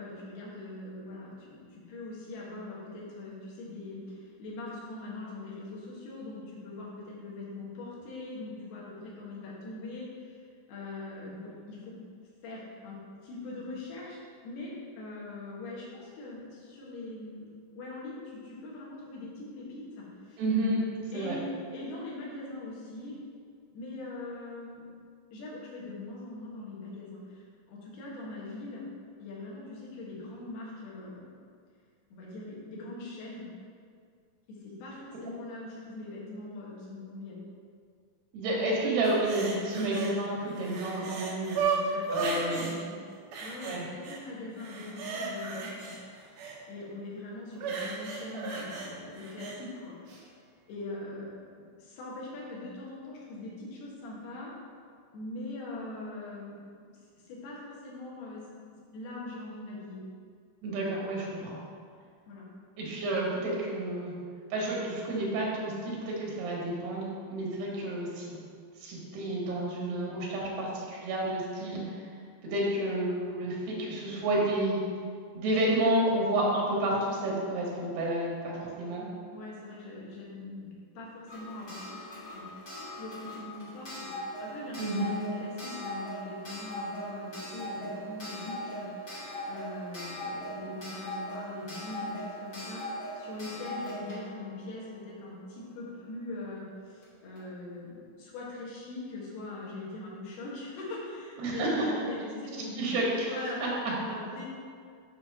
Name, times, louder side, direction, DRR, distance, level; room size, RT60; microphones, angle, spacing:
voice 1, 0.0-12.0 12.4-14.2 14.4-17.5 17.8-20.4 21.1-23.2 23.7-24.9 25.3-28.9 29.2-31.3 32.1-33.5 34.5-37.4 41.9-43.0 43.4-50.3 50.7-51.3 51.6-54.5 55.1-56.6 57.2-58.4 58.7-60.0 62.3-62.5 79.3-82.5 82.9-102.9 103.3-104.5, left 2 dB, 80° left, -5 dB, 3.5 m, -42 dB
voice 2, 20.4-20.8 21.1-21.4 38.3-41.6 42.1-42.6 43.6-43.8 60.6-61.5 62.8-64.1 64.5-68.4 68.8-72.1 72.4-74.8 75.4-79.1 84.8-85.1 101.4-101.9 102.8-103.3 103.6-103.9, right 1 dB, 85° right, -3 dB, 3.6 m, -30 dB
sound 1, 39.0-40.1 40.5-42.7 43.3-44.2 44.5-46.6 47.6-49.6 50.1-50.2, right 4 dB, 65° right, 2.1 m, -35 dB
Clock, 81.3-95.9 97.0-97.1 97.3-97.4, equal, 35° left, 1.5 m, -40 dB
8.7 x 6.1 x 3.6 m, 2.1 s
omnidirectional pair, 4.5 m